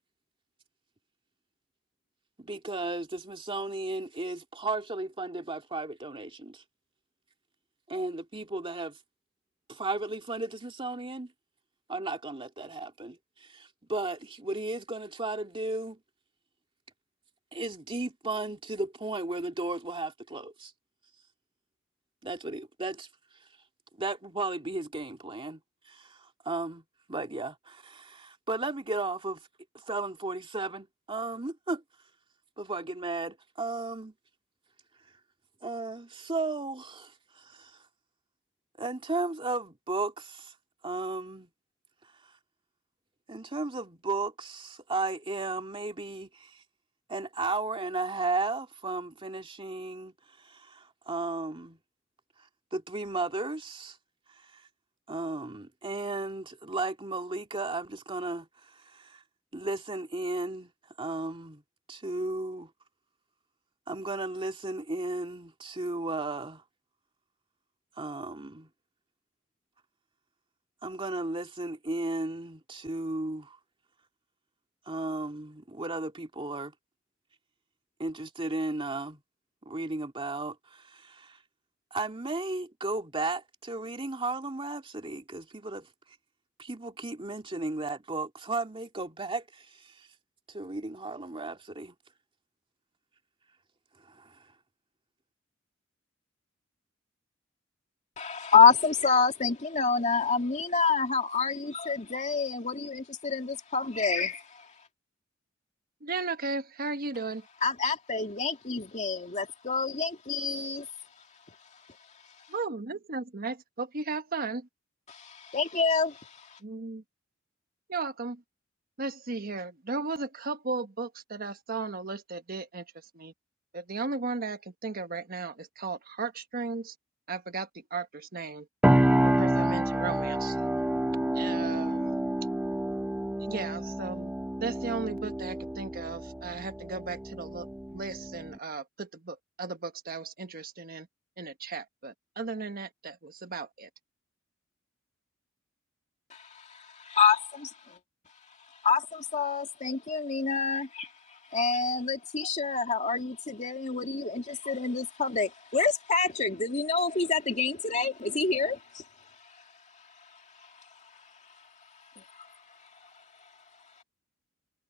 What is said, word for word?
because the Smithsonian is partially funded by private donations. And the people that have privately funded the Smithsonian are not going to let that happen. But what he is going to try to do is defund to the point where the doors will have to close. That's what he, that's, that will probably be his game plan. Um, but yeah. But let me get off of Felon forty-seven, um, before I get mad. Um, uh, so, in terms of books, um, in terms of books, I am maybe an hour and a half from finishing, um, The Three Mothers. Um, and like Malika, I'm just gonna listen in, um, to, I'm gonna listen in to, uh, um, I'm gonna listen in to, um, what other people are interested in, uh, reading about. I may go back to reading Harlem Rhapsody because people have people keep mentioning that book, so I may go back to reading Harlem Rhapsody. Awesome sauce. Thank you, Nona. Amina, how are you today? And what are you interested in this pub day? Doing okay. How are you doing? I'm at the Yankees game. Let's go, Yankees. Oh, that sounds nice. Hope you have fun. Thank you. Mm, you're welcome. Let's see here. There was a couple of books that I saw on the list that did interest me. But the only one that I can think of right now is called Heartstrings. I forgot the author's name. The person mentioned romance. Um, yeah, so that's the only book that I can think of. I have to go back to the lo- list and uh, put the book, other books that I was interested in in the chat. But other than that, that was about it. Awesome. Awesome sauce. Thank you, Nina. And Letitia, how are you today? And what are you interested in this pub day? Where's Patrick? Do we know if he's at the game today? Is he here?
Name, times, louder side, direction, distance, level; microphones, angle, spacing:
voice 1, 2.4-6.6 7.9-8.9 9.7-11.3 11.9-16.0 17.5-20.7 22.2-23.1 24.0-25.6 25.9-26.8 27.1-29.4 29.7-31.8 32.6-34.1 35.6-37.8 38.8-40.5 40.8-41.5 43.3-46.6 47.1-51.8 52.7-54.0 54.5-54.6 55.1-59.2 59.5-60.7 61.0-61.6 61.9-62.7 63.9-66.6 68.0-68.7 70.8-73.6 74.9-76.7 78.0-79.2 79.7-81.4 81.9-85.9 86.6-90.1 90.5-92.0 94.1-94.4, right 2 dB, 25° right, 2.4 m, -34 dB
voice 2, 98.2-104.7 107.6-110.9 115.1-116.6 146.3-148.0 148.8-159.0, left 5 dB, 35° left, 2.3 m, -27 dB
voice 3, 106.0-107.5 112.5-114.7 116.6-117.0 117.9-118.4 119.0-122.8 123.1-123.3 123.7-126.9 127.3-128.7 129.2-130.6 131.3-132.2 133.4-134.3 134.6-137.7 137.9-141.1 141.4-143.9, right 4 dB, 50° right, 1.2 m, -35 dB
sound 1, 128.8-138.6, right 1 dB, 5° right, 0.5 m, -28 dB
head